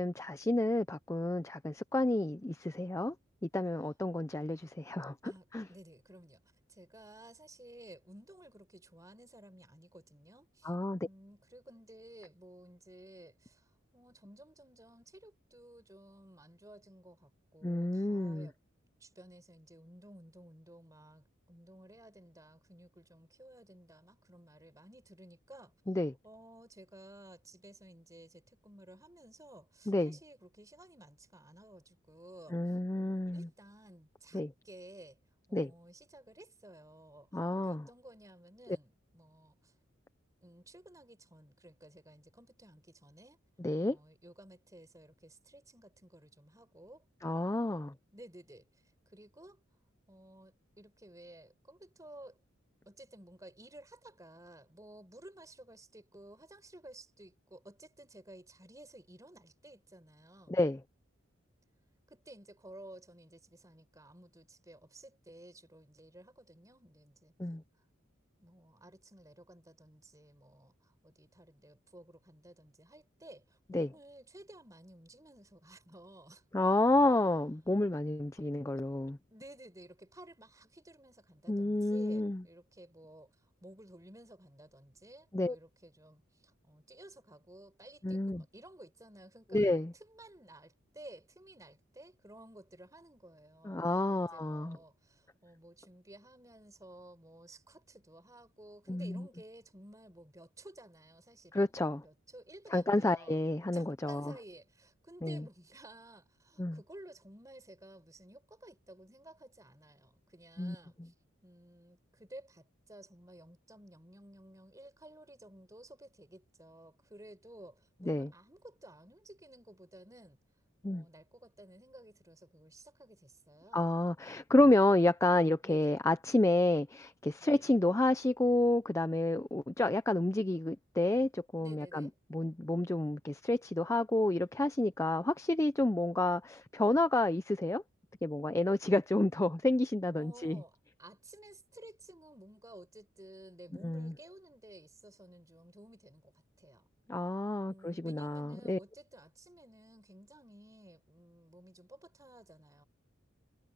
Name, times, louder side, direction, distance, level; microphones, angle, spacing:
voice 1, 0.0-3.1 3.4-5.7 10.6-11.0 17.6-18.5 25.9-26.1 29.9-30.1 32.5-33.5 34.3-34.5 35.5-35.7 37.3-37.8 43.6-44.0 47.2-47.9 60.5-60.8 67.4-67.6 73.7-73.9 76.5-79.2 81.5-82.4 85.3-85.6 88.0-88.4 89.5-89.9 93.7-94.8 98.9-99.2 101.5-102.0 102.7-104.2 105.2-105.4 106.6-106.8 110.6-110.8 118.1-118.3 120.8-121.0 123.7-137.8 138.2-140.6 143.8-144.1 147.1-148.8, left 2 dB, 15° left, 0.5 m, -30 dB
voice 2, 5.2-6.4 6.7-10.8 11.0-18.5 19.0-25.7 26.2-35.2 35.5-39.7 40.4-43.4 43.7-47.0 48.1-49.6 50.1-52.4 52.8-60.6 62.1-67.3 68.4-76.4 79.3-83.3 83.6-89.7 89.9-101.7 102.0-103.4 103.7-111.1 111.4-120.4 120.8-123.9 125.6-126.0 127.4-127.7 131.6-132.2 140.1-146.3 146.6-146.9 147.7-152.8, right 1 dB, 15° right, 4.7 m, -55 dB
head